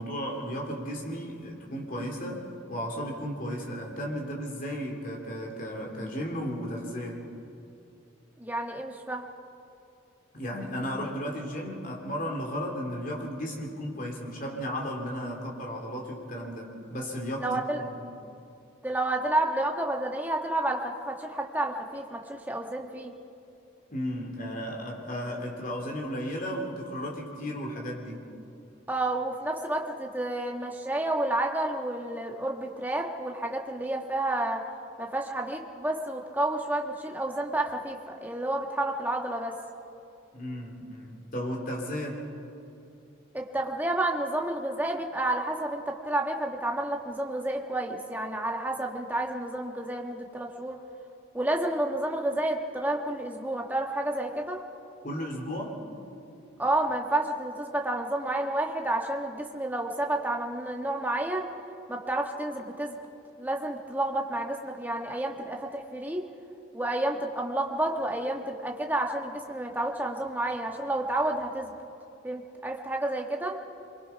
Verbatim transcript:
موضوع لياقة جسمي تكون كويسة وأعصابي تكون كويسة، أهتم ده إزاي ك ك ك كجيم وتغذية. يعني ايه؟ مش فاهم. يعني أنا هروح دلوقتي الجيم أتمرن لغرض إن لياقة جسمي تكون كويسة، مش هبني عضل إن أنا أكبر عضلاتي والكلام ده، بس لو لياقتي هتل... تكون. لو هتلعب لياقة بدنية هتلعب على الخفيف، هتشيل حاجات على الخفيف، ما تشيلش أوزان فيه. امم يعني أ- أ- تبقى أوزاني قليلة وتكراراتي كتير والحاجات دي. اه، وفي نفس الوقت تت- المشاية والعجل والقرب تراك والحاجات اللي هي فيها ما فيهاش حديد بس، وتقوي شوية وتشيل أوزان بقى خفيفة اللي هو بتحرك العضلة بس. امم طب والتغذية؟ التغذية بقى، النظام الغذائي بيبقى على حسب انت بتلعب ايه، فبيتعمل لك نظام غذائي كويس، يعني على حسب انت عايز النظام الغذائي لمدة ثلاث شهور، ولازم النظام الغذائي يتغير كل اسبوع، تعرف حاجة زي كده؟ كل أسبوع؟ اه، ما ينفعش تثبت على نظام معين واحد، عشان الجسم لو ثبت على ن- نوع معين ما بتعرفش تنزل بتثبت، لازم تتلخبط مع جسمك، يعني ايام تبقى فاتح فري وايام تبقى ملخبط وايام تبقى كده، عشان الجسم ما يتعودش على نظام معين، عشان لو اتعود هتثبت. فهمت؟ عرفت حاجة زي كده؟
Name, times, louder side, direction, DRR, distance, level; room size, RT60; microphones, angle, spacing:
voice 1, 0.0-7.2 10.3-18.1 23.9-28.2 40.3-42.2 55.0-55.8, equal, 40° left, 0 dB, 3.4 m, -34 dB
voice 2, 8.4-9.2 17.4-17.8 18.8-23.1 28.9-34.6 35.0-39.6 43.3-50.8 51.3-54.6 56.6-61.5 61.9-62.9 63.4-66.2 66.7-71.7 72.2-73.6, right 1 dB, 10° right, 1 dB, 1.5 m, -30 dB
25.0 x 23.0 x 5.9 m, 2.7 s
head